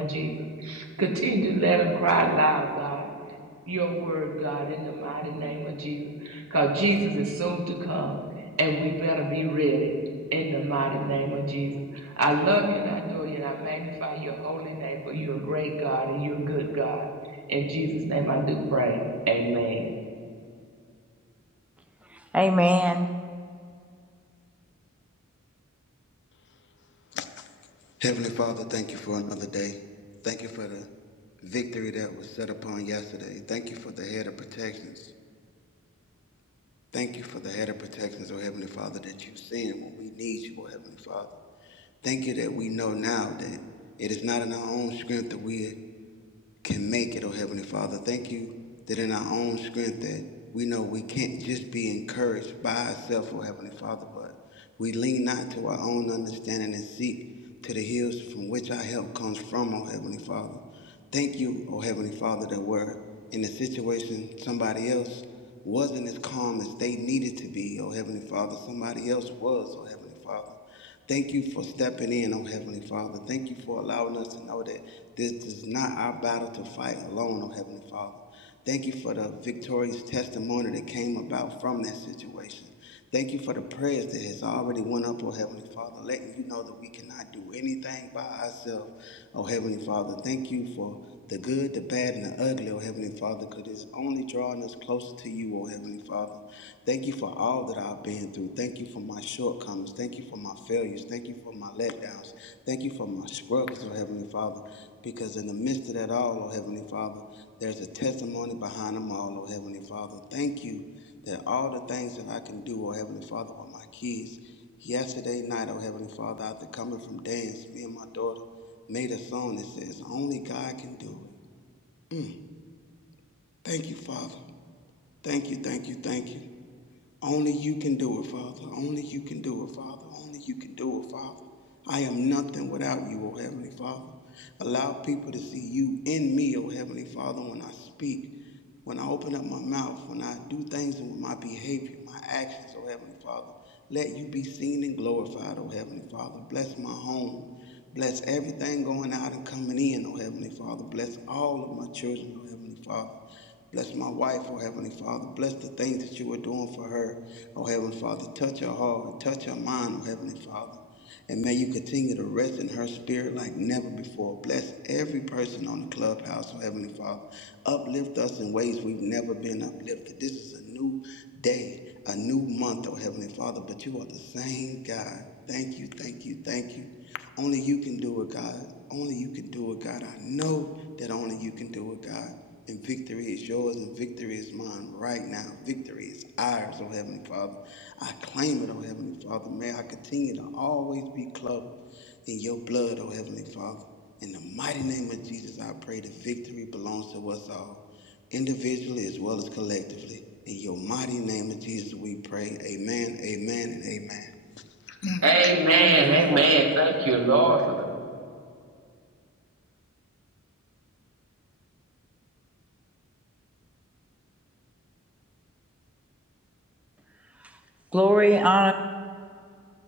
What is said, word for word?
Jesus. Continue to let them cry loud, God, your word, God, in the mighty name of Jesus. Because Jesus is soon to come, and we better be ready in the mighty name of Jesus. I love you and I adore you and I magnify your holy name, for you're a great God and you're a good God. In Jesus' name I do pray. Amen. Amen. Heavenly Father, thank you for another day. Thank you for the victory that was set upon yesterday. Thank you for the head of protections. Thank you for the head of protections, oh Heavenly Father, that you send when we need you, oh Heavenly Father. Thank you that we know now that it is not in our own strength that we can make it, oh Heavenly Father. Thank you that in our own strength that we know we can't just be encouraged by ourselves, oh Heavenly Father, but we lean not to our own understanding and seek to the hills from which our help comes from, oh Heavenly Father. Thank you, oh Heavenly Father, that we're in a situation somebody else wasn't as calm as they needed to be, oh Heavenly Father. Somebody else was, oh Heavenly Father. Thank you for stepping in, oh Heavenly Father. Thank you for allowing us to know that this is not our battle to fight alone, oh Heavenly Father. Thank you for the victorious testimony that came about from that situation. Thank you for the prayers that has already went up, oh Heavenly Father, letting you know that we cannot do anything by ourselves, oh Heavenly Father. Thank you for the good, the bad, and the ugly, oh Heavenly Father, because it's only drawing us closer to you, oh Heavenly Father. Thank you for all that I've been through. Thank you for my shortcomings. Thank you for my failures. Thank you for my letdowns. Thank you for my struggles, oh Heavenly Father, because in the midst of that all, oh Heavenly Father, there's a testimony behind them all, oh Heavenly Father. Thank you that all the things that I can do, oh Heavenly Father, with my kids. Yesterday night, oh Heavenly Father, after coming from dance, me and my daughter made a song that says, only God can do it. Mm. Thank you, Father. Thank you, thank you, thank you. Only you can do it, Father. Only you can do it, Father. Only you can do it, Father. I am nothing without you, oh Heavenly Father. Allow people to see you in me, oh Heavenly Father, when I speak, when I open up my mouth, when I do things with my behavior, my actions, oh Heavenly Father. Let you be seen and glorified, oh Heavenly Father. Bless my home. Bless everything going out and coming in, oh Heavenly Father. Bless all of my children, oh Heavenly Father. Bless my wife, oh Heavenly Father. Bless the things that you are doing for her, oh Heavenly Father. Touch her heart, touch her mind, oh Heavenly Father. And may you continue to rest in her spirit like never before. Bless every person on the clubhouse, oh Heavenly Father. Uplift us in ways we've never been uplifted. This is a new day, a new month, oh Heavenly Father. But you are the same God. Thank you, thank you, thank you. Only you can do it, God. Only you can do it, God. I know that only you can do it, God. And victory is yours and victory is mine right now. Victory is ours, oh Heavenly Father. I claim it, oh Heavenly Father. May I continue to always be clothed in your blood, oh Heavenly Father. In the mighty name of Jesus, I pray that victory belongs to us all, individually as well as collectively. In your mighty name of Jesus, we pray. Amen, amen, and amen. Amen, amen. Thank you, Lord, for the glory, honor,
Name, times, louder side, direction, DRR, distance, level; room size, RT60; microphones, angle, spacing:
voice 1, 0.0-3.1 3.7-10.0 10.3-17.1 17.5-19.9 205.2-207.9, right 2 dB, 80° right, 3 dB, 1.7 m, -25 dB
voice 2, 22.3-23.1 205.8-206.4 217.9-218.7, equal, 5° right, 8 dB, 0.5 m, -21 dB
voice 3, 27.1-27.5 28.0-29.8 30.2-30.9 31.4-35.1 36.9-41.3 41.7-43.6 44.0-45.7 46.6-48.5 48.9-50.2 50.5-57.2 57.6-63.0 63.3-65.2 65.6-91.0 91.3-110.8 111.2-114.4 114.8-118.4 118.9-121.3 122.1-122.4 123.6-124.4 125.2-126.5 127.2-131.3 131.8-134.0 134.3-138.2 138.9-143.4 143.9-160.8 161.0-171.8 172.1-180.7 181.0-182.4 182.7-193.8 194.2-200.2 200.5-204.3 205.0-205.5, left 3 dB, 55° left, 11 dB, 0.6 m, -32 dB
13.5 x 7.9 x 6.5 m, 2.2 s
head